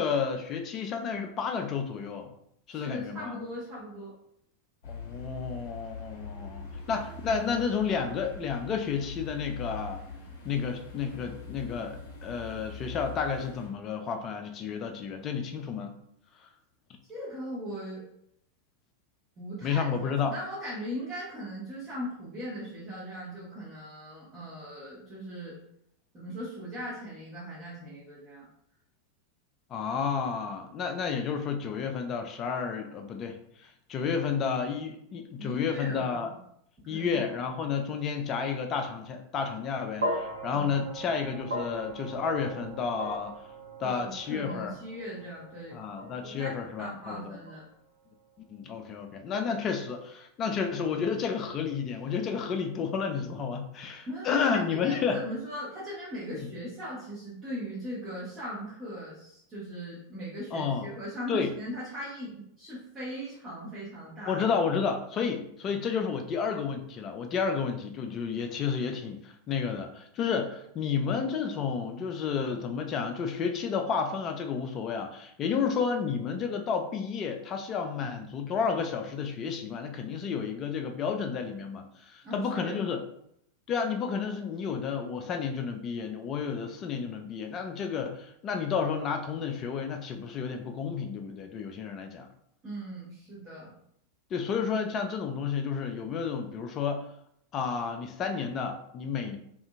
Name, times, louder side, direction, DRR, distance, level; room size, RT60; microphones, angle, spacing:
voice 1, 0.0-2.3 2.7-3.4 4.8-10.0 10.4-16.0 16.4-16.5 19.6-20.3 29.7-36.3 36.9-43.3 43.8-44.8 45.7-47.4 48.5-55.2 60.5-60.9 61.3-61.5 64.3-83.0 83.7-92.3 94.3-97.1 97.5-99.4, left 6 dB, 30° left, 5 dB, 0.3 m, -31 dB
voice 2, 2.7-4.1 17.1-18.0 19.4-19.9 20.2-25.6 26.1-28.5 35.3-36.4 36.8-37.2 40.5-40.8 43.8-45.8 46.2-46.5 46.8-47.7 54.1-64.4 75.4-75.7 82.2-82.8 92.6-93.7, equal, 25° right, -9 dB, 0.9 m, -39 dB
sound 1, 4.8-13.7, left 5 dB, 50° left, 0.9 m, -42 dB
sound 2, 40.0-48.3, equal, 75° right, 0.6 m, -39 dB
2.7 x 2.4 x 2.3 m, 0.71 s
figure-of-eight pair, 90°, 0 cm